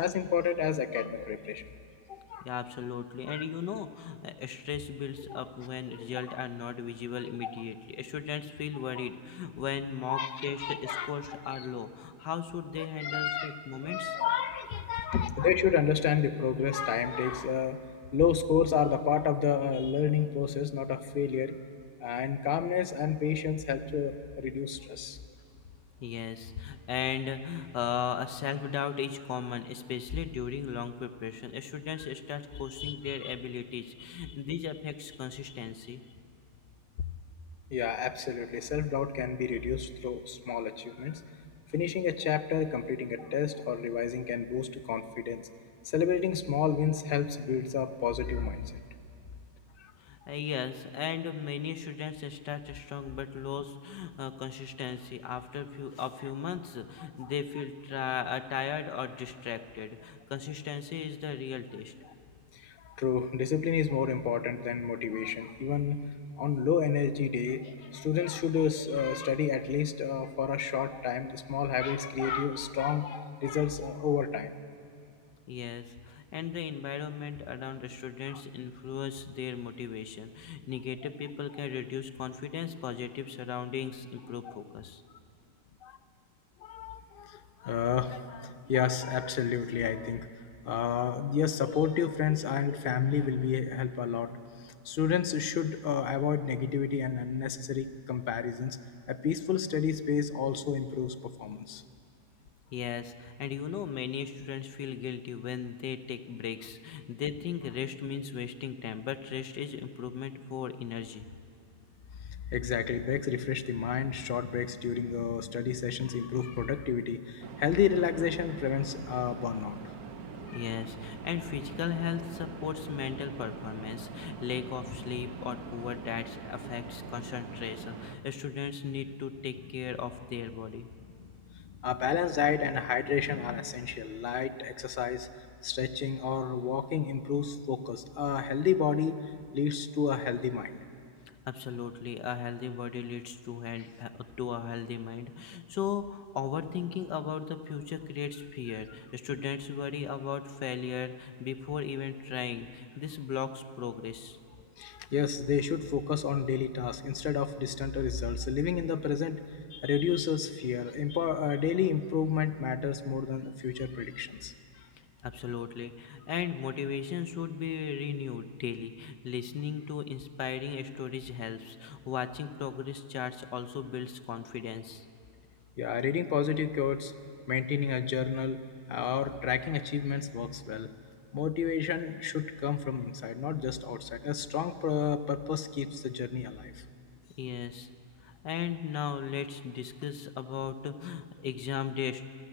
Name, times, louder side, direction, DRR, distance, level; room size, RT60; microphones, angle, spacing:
voice 1, 0.0-1.6 2.1-2.5 3.3-3.4 5.2-5.4 5.9-6.4 7.4-7.5 8.9-9.1 10.1-11.1 11.6-11.7 12.8-13.6 13.8-17.8 18.1-21.6 22.0-25.2 32.8-33.4 34.3-34.4 35.5-35.6 37.7-41.2 41.7-45.4 45.8-48.8 49.8-49.9 57.2-57.3 62.5-66.1 66.4-74.5 78.3-78.4 84.4-84.6 85.8-86.0 86.6-90.3 90.6-94.3 94.6-98.8 99.1-101.8 112.3-119.8 120.4-120.7 131.5-135.3 135.6-139.2 139.5-140.8 143.8-143.9 154.8-159.4 159.7-164.5 175.8-177.1 177.5-178.6 178.9-180.9 181.3-186.8, left 8 dB, 60° left, 12 dB, 0.5 m, -30 dB
voice 2, 2.4-14.2 15.1-15.2 26.0-36.0 50.0-61.9 75.5-85.0 102.7-111.3 120.5-130.9 141.5-154.4 165.2-175.1 187.4-187.9 188.2-192.2, left 9 dB, 85° left, 12 dB, 1.5 m, -36 dB
sound 1, 117.4-128.2, right 5 dB, 65° right, 1.4 m, -43 dB
26.0 x 12.5 x 8.3 m, 2.4 s
omnidirectional pair, 1.8 m